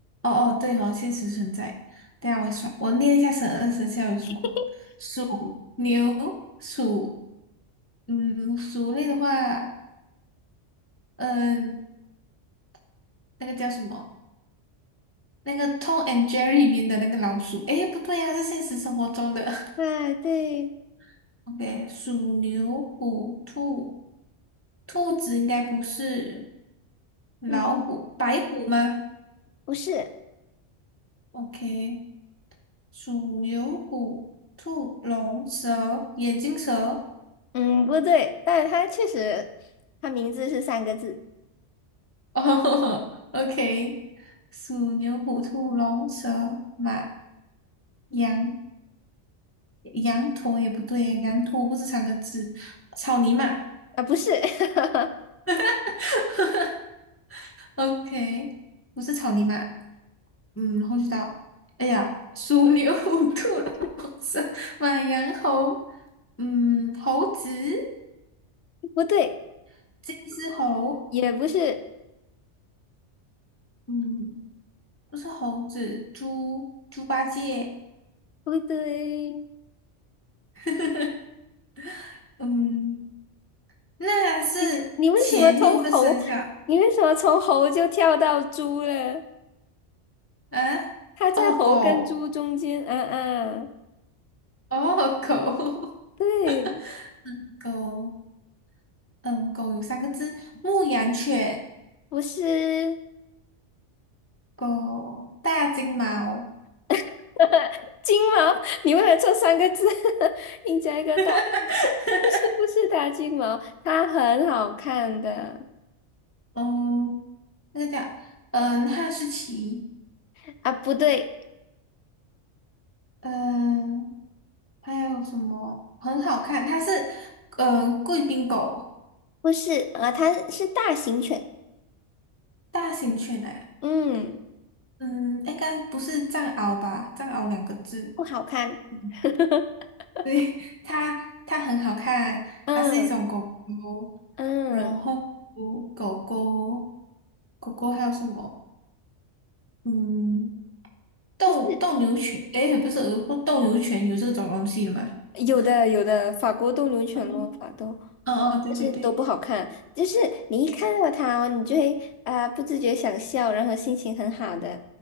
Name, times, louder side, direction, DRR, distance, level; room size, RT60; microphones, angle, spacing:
voice 1, 0.2-4.4 5.0-6.4 6.6-7.1 8.1-9.7 11.2-11.8 13.4-14.0 15.5-19.7 21.5-24.0 24.9-26.4 27.4-29.0 31.3-32.0 32.9-34.2 34.7-37.0 42.3-43.0 43.3-47.1 48.1-48.6 49.9-53.6 55.5-56.7 57.3-58.5 59.0-59.6 60.6-61.3 61.8-63.7 64.0-64.1 64.3-65.8 66.4-67.9 70.0-71.0 73.9-74.4 75.1-76.7 76.9-77.7 80.6-81.1 81.8-83.0 84.0-84.8 85.2-86.4 90.5-90.9 91.4-92.0 94.7-95.9 96.5-97.4 97.6-98.1 99.2-101.6 104.6-106.5 111.2-112.4 116.6-117.2 117.7-118.1 118.5-119.8 123.2-124.1 124.8-127.3 127.6-128.8 132.7-133.6 135.0-138.1 139.0-139.1 140.2-144.1 144.7-145.2 145.6-146.9 147.6-148.5 149.8-150.5 151.4-155.1 157.2-157.5 158.3-159.1, left 1 dB, 15° left, 2 dB, 0.6 m, -26 dB
voice 2, 19.8-20.7 27.5-27.8 29.7-30.1 37.5-39.4 40.0-41.2 54.0-55.1 69.0-69.3 71.1-71.8 78.5-79.4 84.6-84.7 85.0-86.2 86.7-89.2 91.2-93.7 96.2-96.8 102.1-103.0 106.9-107.0 107.4-107.8 108.1-111.4 112.6-115.6 120.4-121.3 129.4-131.4 133.8-134.4 138.2-138.8 139.1-139.7 140.2-140.3 142.7-143.1 144.4-144.9 151.6-151.8 155.3-158.0 158.8-162.0 162.3-164.8, left 7 dB, 70° left, 9 dB, 0.8 m, -23 dB
12.5 x 4.8 x 3.9 m, 0.92 s
omnidirectional pair, 1.2 m